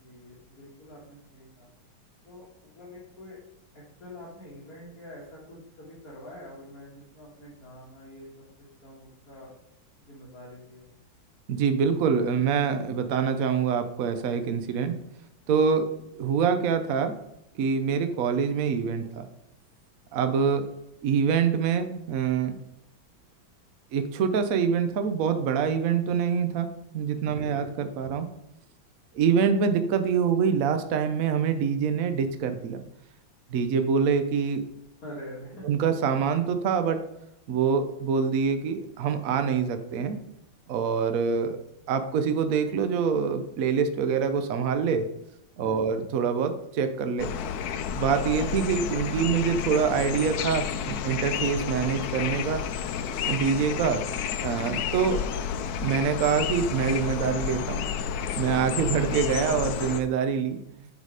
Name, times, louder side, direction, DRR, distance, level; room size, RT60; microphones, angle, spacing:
voice 1, 0.0-1.7 2.2-3.4 3.7-9.5 10.0-10.9 27.3-27.7 35.0-35.7 45.6-46.0, left 1 dB, 45° left, -8 dB, 2.3 m, -46 dB
voice 2, 11.5-14.9 15.5-15.9 16.1-17.2 17.6-19.3 20.1-20.7 21.0-22.5 23.9-26.7 26.9-28.3 29.1-32.8 33.5-34.6 35.6-37.0 37.5-40.2 40.7-41.6 41.9-45.1 45.6-47.3 47.9-52.6 53.2-54.0 54.4-55.2 55.8-57.8 58.4-60.6, right 6 dB, 60° right, 8 dB, 0.9 m, -25 dB
Camino a Futaleufú (abeja), 47.2-60.0, left 7 dB, 85° left, 0.8 m, -31 dB
8.3 x 4.2 x 4.8 m, 0.81 s
omnidirectional pair, 2.2 m